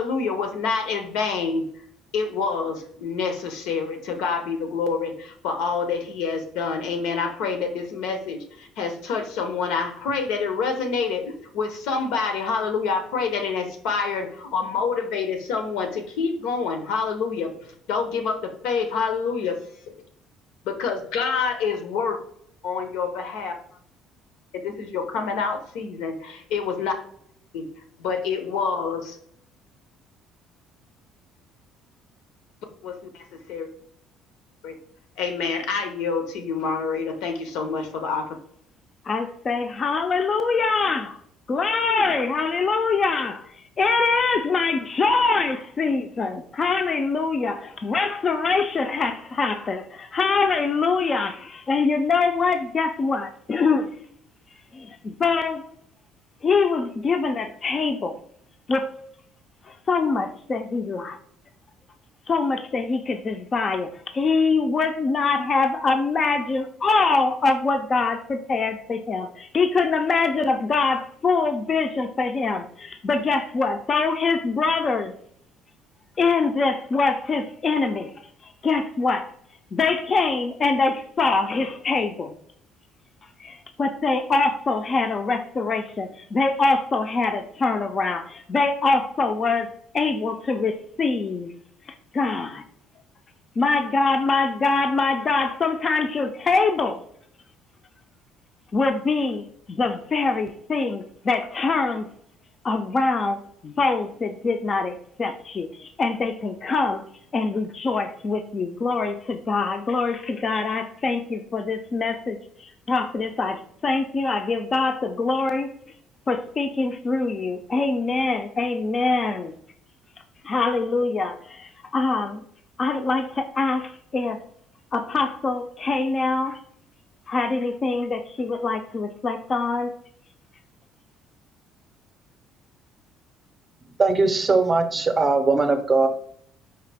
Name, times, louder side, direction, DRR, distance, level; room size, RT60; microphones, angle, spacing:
voice 1, 0.0-1.7 2.1-17.5 17.9-19.6 20.6-22.2 22.6-23.5 24.5-26.9 27.5-27.7 28.0-29.2 32.8-33.2 33.5-33.7 34.6-34.8 35.2-38.4, left 5 dB, 85° left, 6 dB, 0.8 m, -27 dB
voice 2, 39.1-41.2 41.5-53.9 54.7-55.7 56.4-58.2 58.7-59.1 59.7-61.2 62.3-75.1 76.2-78.1 78.4-79.3 79.7-82.3 83.4-91.5 91.9-92.6 93.6-97.0 98.7-102.1 102.6-107.0 107.3-115.7 116.3-119.5 120.4-122.4 122.8-124.4 124.9-126.6 127.3-129.9, left 4 dB, 30° left, 8 dB, 0.4 m, -24 dB
voice 3, 134.0-136.1, right 3 dB, 20° right, 6 dB, 0.6 m, -20 dB
4.8 x 2.9 x 3.4 m, 0.66 s
cardioid pair, 130°, 0 cm